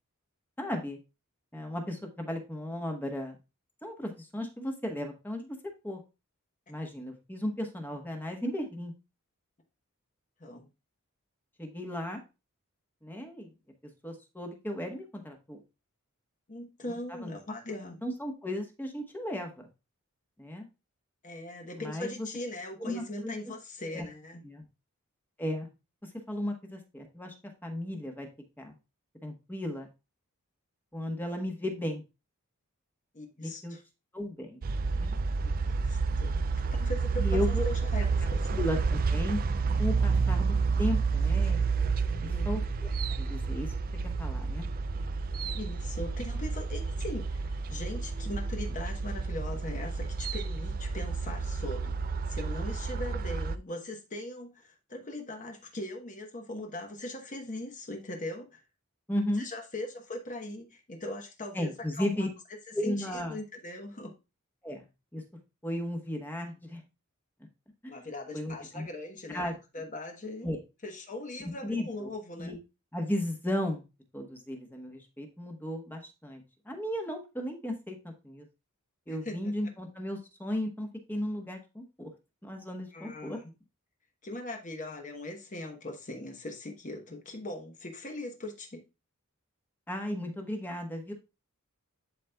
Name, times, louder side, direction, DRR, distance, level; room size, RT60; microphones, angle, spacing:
voice 1, 0.6-1.0 1.5-3.4 3.8-5.6 5.8-6.0 6.7-8.9 11.6-12.2 13.0-13.5 14.0-15.6 17.1-17.3 18.0-19.7 20.4-20.7 21.8-22.3 22.8-23.3 23.9-24.0 24.4-24.6 25.4-25.7 26.0-28.3 28.6-28.7 29.2-29.9 30.9-32.0 33.4-33.8 34.1-34.6 35.0-35.2 37.2-37.6 38.6-39.4 39.8-41.6 42.4-42.6 43.1-43.7 44.0-44.7 59.1-59.5 61.5-62.3 62.7-63.4 64.6-64.8 65.1-65.2 65.6-66.8 67.8-67.9 68.3-68.9 69.3-69.6 70.4-70.6 71.6-72.1 72.4-72.6 72.9-73.8 74.1-78.5 79.1-82.1 82.4-83.4 89.9-91.1, left 1 dB, 10° left, 3 dB, 1.1 m, -35 dB
voice 2, 16.5-18.0 21.2-24.4 33.1-33.8 35.7-36.4 36.7-38.6 42.1-42.6 45.4-52.0 52.3-58.6 59.4-62.3 62.8-64.1 67.9-70.5 70.8-72.6 79.1-79.5 82.9-83.5 84.2-88.8, left 1 dB, 35° left, 3 dB, 1.0 m, -40 dB
sound 1, 34.6-53.6, right 4 dB, 40° right, 0.4 m, -30 dB
11.0 x 4.2 x 2.2 m, 0.27 s
head